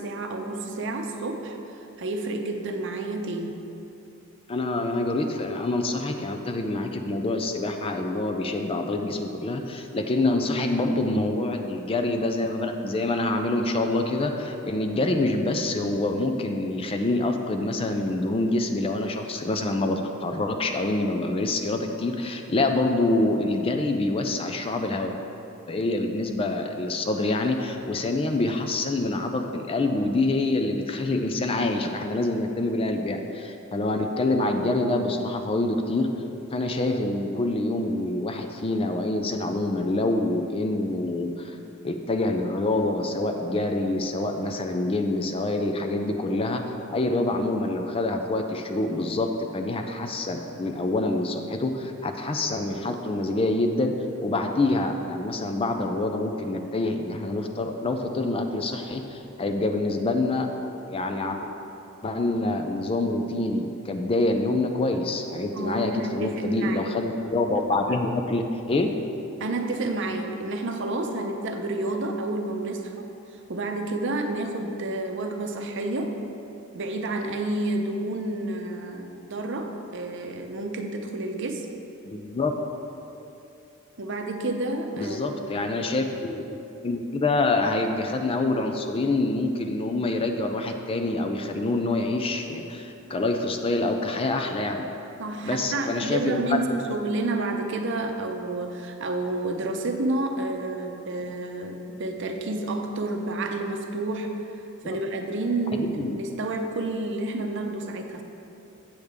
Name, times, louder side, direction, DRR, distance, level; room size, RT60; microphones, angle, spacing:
voice 1, 0.0-1.6 2.0-3.6 65.5-66.9 69.4-73.1 73.5-76.2 76.7-81.7 84.0-85.6 95.2-104.3 104.8-108.2, right 2 dB, 60° right, 4 dB, 0.7 m, -30 dB
voice 2, 4.5-25.1 25.7-36.1 36.5-41.6 41.8-46.6 46.9-53.9 54.2-60.5 60.9-61.5 62.0-68.9 82.0-82.5 85.0-94.8 95.4-96.8 104.8-105.0 105.7-106.1, left 2 dB, 25° left, 5 dB, 0.4 m, -26 dB
8.3 x 7.8 x 3.5 m, 2.9 s
head